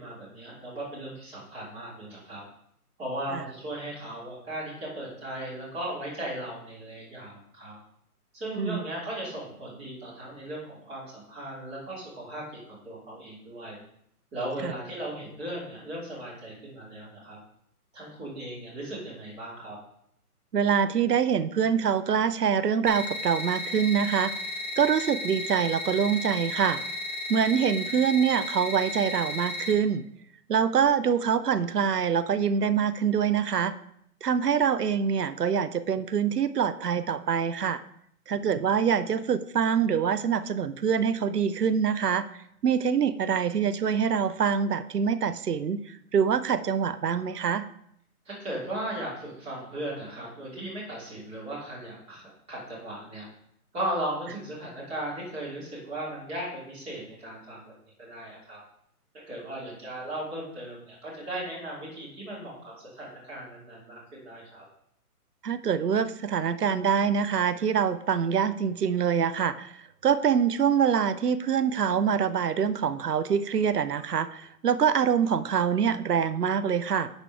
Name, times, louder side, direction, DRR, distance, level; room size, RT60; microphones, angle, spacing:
voice 1, 0.0-2.4 3.0-7.7 8.3-12.6 12.8-13.8 14.3-17.4 17.9-19.8 48.2-53.3 53.7-57.7 58.0-58.6 59.2-64.6, right 1 dB, 15° right, -6 dB, 2.7 m, -37 dB
voice 2, 20.5-24.5 24.8-26.8 27.3-30.0 30.5-33.7 34.2-37.8 38.3-42.3 42.6-47.7 65.4-77.1, right 7 dB, 85° right, 15 dB, 0.9 m, -25 dB
sound 1, 22.9-29.7, left 1 dB, 10° left, 0.9 m, -34 dB
11.0 x 5.2 x 4.7 m, 0.71 s
hypercardioid pair, 155°, 46 cm